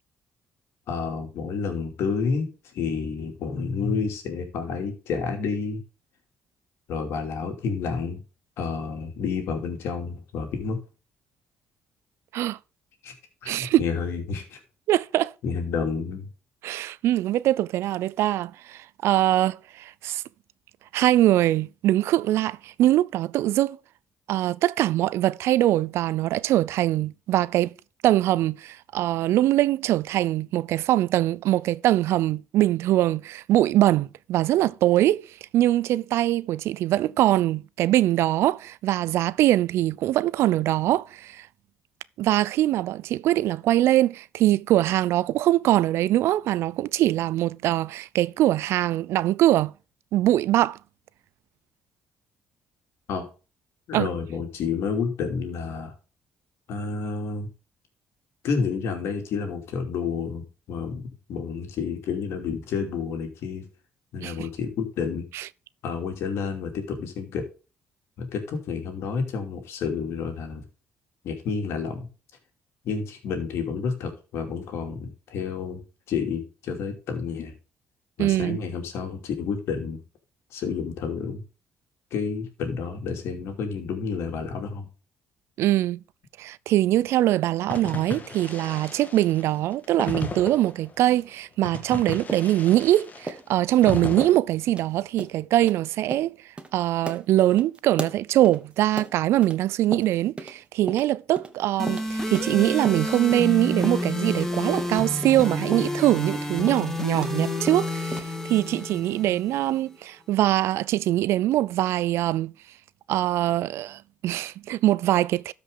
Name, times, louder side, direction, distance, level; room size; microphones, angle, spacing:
voice 1, 0.9-2.5 2.7-5.8 6.9-8.2 8.6-10.8 13.0-13.1 13.4-14.6 15.4-16.3 53.1-53.3 53.9-55.9 56.7-57.5 58.4-61.0 61.3-63.6 64.1-65.3 65.8-67.5 68.2-70.7 71.2-72.1 72.8-77.5 78.2-80.0 80.5-81.4 82.1-84.9, left 5 dB, 75° left, 2.7 m, -30 dB
voice 2, 13.5-13.8 14.9-15.3 16.6-20.2 20.9-23.8 24.3-27.7 28.0-35.2 35.5-41.5 42.2-49.7 50.1-50.8 53.9-54.1 64.2-64.3 65.3-65.5 78.2-78.6 85.6-86.0 86.4-96.3 96.7-112.5 113.1-115.5, right 14 dB, 80° right, 0.4 m, -22 dB
sound 1, 87.7-90.9 91.6-94.3, left 4 dB, 35° left, 1.9 m, -35 dB
sound 2, 92.3-93.8 94.2-94.4 94.7-94.8 95.2-95.3 95.6-95.8 96.1-96.3 96.6-96.7 97.1-99.6 99.9-100.6 100.9-103.5 103.8-107.4 107.7-108.3, right 3 dB, 25° right, 1.5 m, -36 dB
sound 3, 101.8-109.8, left 1 dB, 10° left, 1.9 m, -30 dB
12.5 x 5.3 x 3.8 m
cardioid pair, 80°, 4 cm